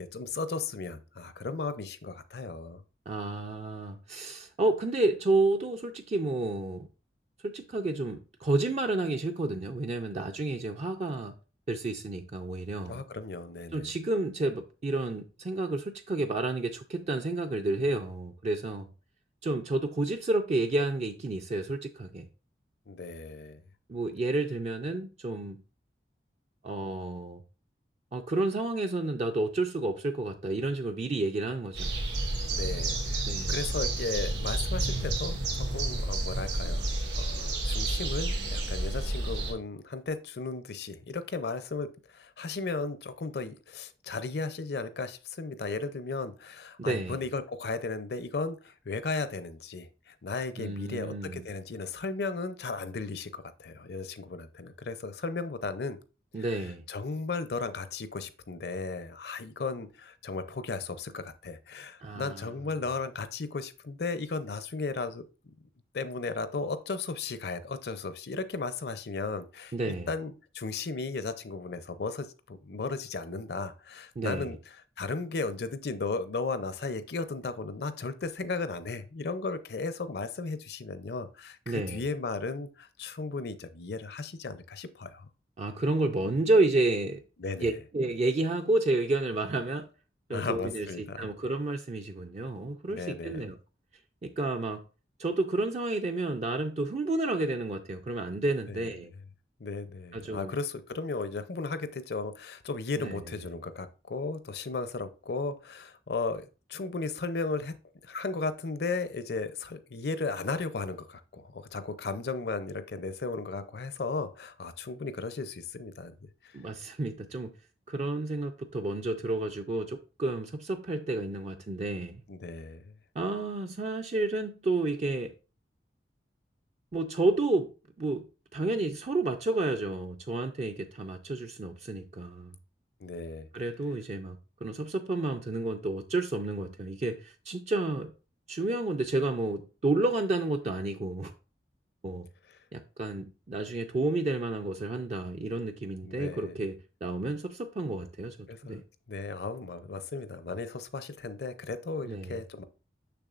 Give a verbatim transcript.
예 좀 써 줬으면 아 그런 마음이신 것 같아요. 아. 어 근데 저도 솔직히 뭐 솔직하게 좀 거짓말은 하기 싫거든요. 왜냐하면 나중에 이제 화가 될 수 있으니까 오히려. 아 그럼요. 좀 네네. 지금 제 뭐 이런 생각을 솔직하게 말하는 게 좋겠다는 생각을 늘 해요. 그래서 좀 저도 고집스럽게 얘기하는 게 있긴 있어요 솔직하게. 네. 뭐 예를 들면은 좀 어 "아 그런 상황에서는 나도 어쩔 수가 없을 것 같다." 이런 식으로 미리 얘기를 하는 거죠. 네. 네. 그래서 이렇게 말씀하실 때도 쪼끔 어 뭐랄까요? 어 중심을 약간 여자친구분한테 주는 듯이 이렇게 말씀을 하시면 쪼끔 더 이 잘 이해하시지 않을까 싶습니다. 예를 들면 "아 이번에 네. 이걸 꼭 가야 되는데 이건 왜 가야 되는지 나에게 미래에 어떻게 음. 되는지." 이런 설명은 잘 안 들리실 것 같아요 여자친구분한테는. 그래서 설명보다는 네. "정말 너랑 같이 있고 싶은데 아 이건 정말 포기할 수 없을 것 같아. 난 정말 아. 너랑 같이 있고 싶은데 이건 나중에라도 때문에라도 어쩔 수 없이 가야 어쩔 수 없이." 이렇게 말씀하시면 네. 일단 중심이 여자친구분에서 머서지 뭐 멀어지지 않는다. "나는 네. 다른 게 언제든지 너 너와 나 사이에 끼어든다고는 나 절대 생각은 안 해." 이런 거를 계속 말씀해 주시면요. 그 네. 뒤에 말은 충분히 좀 이해를 하시지 않을까 싶어요. 아 그런 걸 먼저 이제 얘 네네. 예 얘기하고 제 의견을 말하면 좀 아 도움이 될 수 있다 뭐 맞습니다. 그런 말씀이시군요. 어 그럴 수 네네. 있겠네요. 그러니까 막 저도 그런 상황이 되면 나름 또 흥분을 하게 되는 것 같아요. 그러면 안 네. 되는데 아 네네. 아 좀 그럴 수 그럼요. 이제 흥분을 하게 되죠. 좀 이해를 못 해 네. 주는 것 같고 또 실망스럽고 어 충분히 설명을 했 한 것 같은데 이제 설 이해를 안 하려고 하는 것 같고 어 자꾸 감정만 이렇게 내세우는 것 같고 해서 아 충분히 그러실 수 있습니다. 네. 맞습니다. 좀 그런 생각부터 먼저 들어 가지고 쪼끔 섭섭할 때가 있는 것 같은데 네. 아 사실은 또 이게 뭐 저도 뭐 당연히 서로 맞춰 가야죠. 저한테 이게 다 맞춰 줄 수는 없으니까. 네. 그래도 이제 막 그런 섭섭한 마음 드는 건 또 어쩔 수 없는 것 같아요. 이게 진짜 중요한 건데 제가 뭐 놀러 간다는 것도 아니고 뭐 약간 '나중에 도움이 될 만한 것을 한다.' 이런 느낌인데 네. 그렇게 나오면 섭섭한 것 같아요 저도. 그래서 네. 네 아우 마 맞습니다. 많이 섭섭하실 텐데 그래도 이렇게 네. 좀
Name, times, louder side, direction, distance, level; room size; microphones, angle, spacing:
voice 1, 0.0-2.8 12.9-13.9 22.9-23.6 32.5-56.0 56.4-56.5 56.9-65.2 65.9-74.6 75.0-85.3 87.4-87.8 90.3-91.3 92.9-93.4 98.7-98.9 99.6-107.7 108.0-116.2 122.3-122.9 133.0-133.5 146.0-146.6 148.5-148.8 149.1-152.6, left 3 dB, 65° left, 0.5 m, -35 dB
voice 2, 3.1-6.9 7.4-11.3 11.7-13.0 13.7-18.8 19.4-22.3 23.9-25.6 26.6-27.4 28.1-31.9 33.3-33.5 46.8-47.2 50.6-51.4 56.3-56.9 62.0-62.5 69.7-70.1 74.2-74.5 81.7-82.0 85.6-87.2 87.6-89.9 90.3-93.6 94.2-94.8 95.2-99.1 100.1-100.5 102.9-103.2 116.5-117.5 117.9-122.2 123.2-125.3 126.9-127.7 128.0-128.3 128.5-132.5 133.5-138.1 138.5-141.3 142.0-142.3 142.7-148.4 148.7-148.8 152.1-152.4, right 2 dB, 40° right, 0.4 m, -30 dB
sound 1, 31.7-39.5, right 2 dB, 80° right, 1.9 m, -30 dB
6.8 x 6.1 x 2.5 m
head